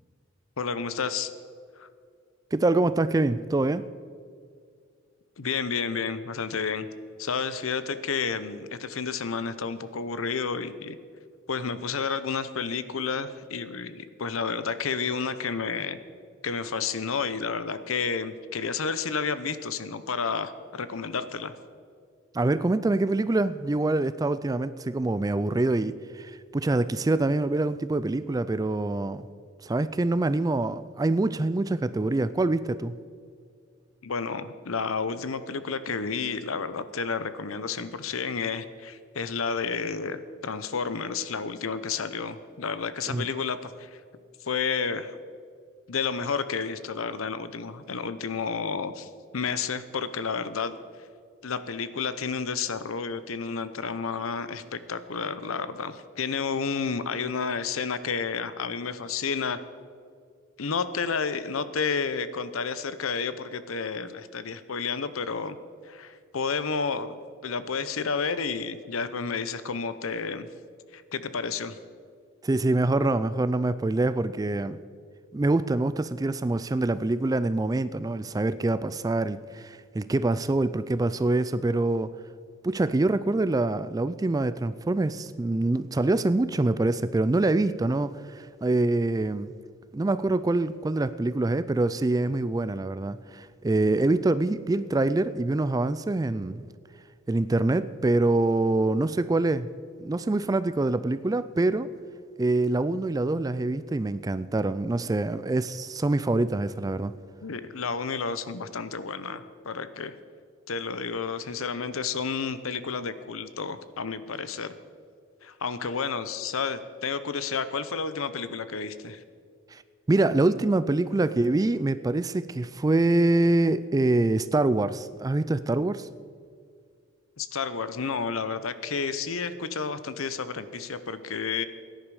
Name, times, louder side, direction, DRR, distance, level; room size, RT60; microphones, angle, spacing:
voice 1, 0.6-1.3 1.8-1.9 5.4-6.9 7.2-11.0 11.5-16.0 16.4-21.6 34.0-44.0 44.4-45.2 45.9-50.7 51.4-59.6 60.6-65.6 65.8-67.1 67.4-70.5 70.9-71.8 107.4-110.1 110.7-114.7 115.4-119.2 127.4-131.6, left 5 dB, 85° left, 13 dB, 0.8 m, -31 dB
voice 2, 2.5-3.8 22.3-29.3 29.6-32.9 43.1-43.3 72.4-74.8 75.3-82.1 82.6-89.5 89.9-96.7 97.3-99.7 100.0-101.9 102.4-107.1 119.7-119.8 120.1-126.1, right 2 dB, 15° right, 15 dB, 0.3 m, -25 dB
17.0 x 10.5 x 4.9 m, 2.2 s
head